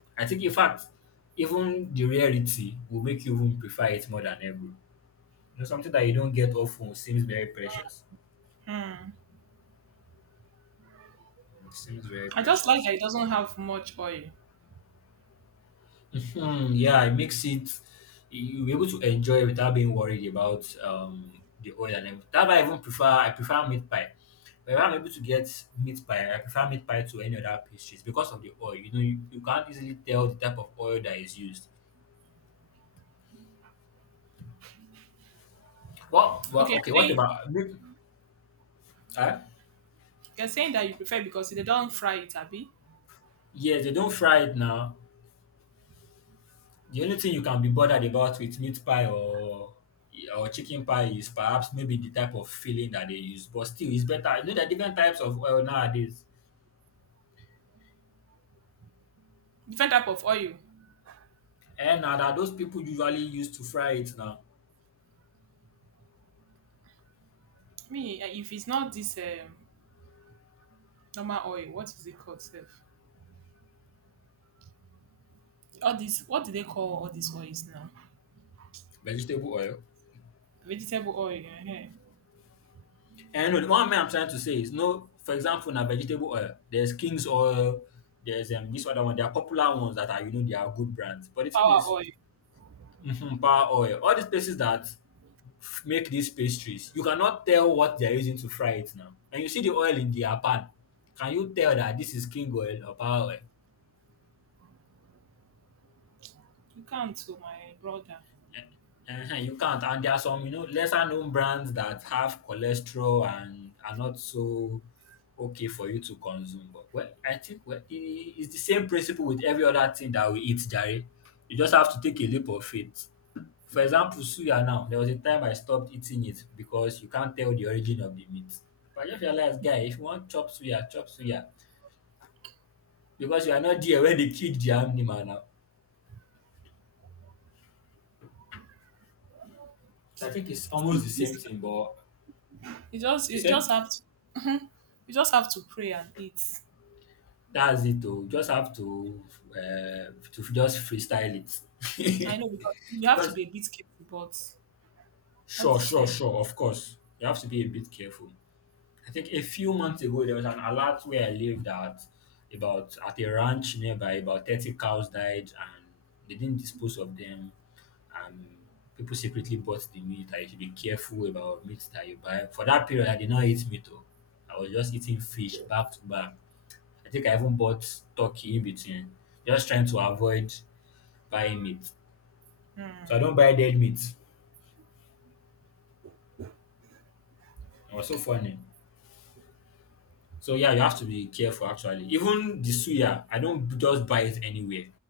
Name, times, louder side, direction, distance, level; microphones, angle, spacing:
voice 1, 0.2-0.9 1.4-4.8 5.6-7.9 11.6-12.4 16.1-17.8 18.3-21.3 21.6-24.1 24.7-31.6 36.1-37.8 39.1-39.5 43.5-45.0 46.9-49.7 50.1-56.2 61.8-64.4 79.0-79.8 83.3-87.9 88.3-91.8 93.0-94.9 95.6-100.7 101.2-103.4 108.5-108.7 109.1-114.8 115.4-121.1 121.5-122.9 123.4-126.4 126.7-128.6 129.0-131.5 133.2-135.4 140.2-142.0 143.4-143.6 147.5-152.4 153.2-153.3 155.5-156.9 157.2-158.4 159.1-162.0 162.5-165.8 166.3-167.5 168.1-168.5 169.0-174.0 174.5-176.4 177.1-179.1 179.5-180.6 181.3-181.9 183.1-184.1 187.9-188.7 190.4-194.9, left 8 dB, 75° left, 0.3 m, -28 dB
voice 2, 8.7-9.2 11.0-11.1 12.2-14.3 18.5-18.7 34.6-35.0 36.6-37.2 37.9-38.0 40.4-42.7 59.7-60.6 61.1-61.2 67.9-69.5 71.1-72.7 75.7-77.9 80.6-82.0 83.1-83.3 91.5-92.1 106.8-108.2 109.3-109.5 139.3-139.7 140.2-140.3 140.9-141.4 142.6-143.9 144.4-144.7 145.1-146.3 152.3-153.8 154.1-154.5 155.6-155.7 156.0-156.1 166.7-166.9 169.3-169.5 175.5-175.7 181.4-181.6 182.8-183.1 186.4-186.5, right 8 dB, 80° right, 0.4 m, -30 dB
head